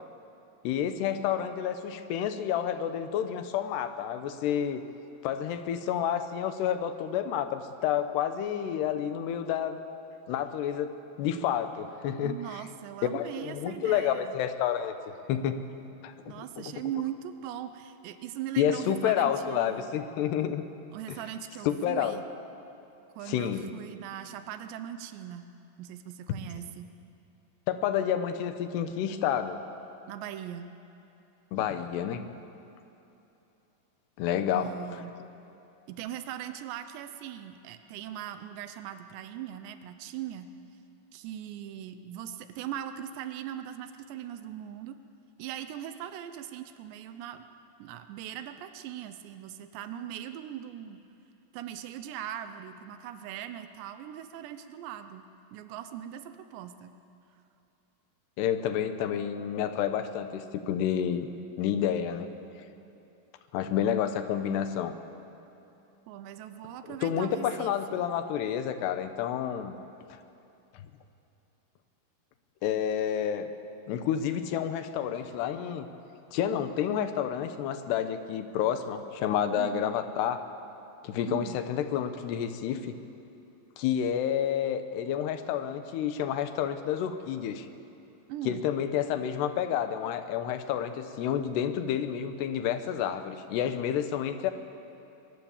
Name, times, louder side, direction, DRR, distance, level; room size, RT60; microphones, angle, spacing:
voice 1, 0.6-4.8 5.2-9.8 10.3-12.4 13.0-15.6 16.0-16.7 18.6-20.6 21.1-21.2 21.6-22.2 23.3-23.7 27.7-29.6 31.5-32.3 34.2-35.0 58.4-61.3 61.6-62.3 63.5-64.9 67.0-69.8 70.1-70.2 72.6-73.5 73.9-75.9 76.3-80.4 81.0-83.0 83.8-87.7 88.5-94.5, left 9 dB, 80° left, 9 dB, 3.2 m, -29 dB
voice 2, 12.2-14.4 16.3-19.9 20.9-22.2 23.2-25.5 25.8-26.9 30.1-30.7 34.5-35.2 35.9-40.5 41.1-45.0 45.4-47.4 47.8-51.0 51.5-55.2 55.5-56.9 66.1-68.0 79.5-79.9 81.3-81.6 88.3-88.6, right 10 dB, 90° right, 9 dB, 3.1 m, -40 dB
23.5 x 23.0 x 7.3 m, 2.9 s
omnidirectional pair, 4.9 m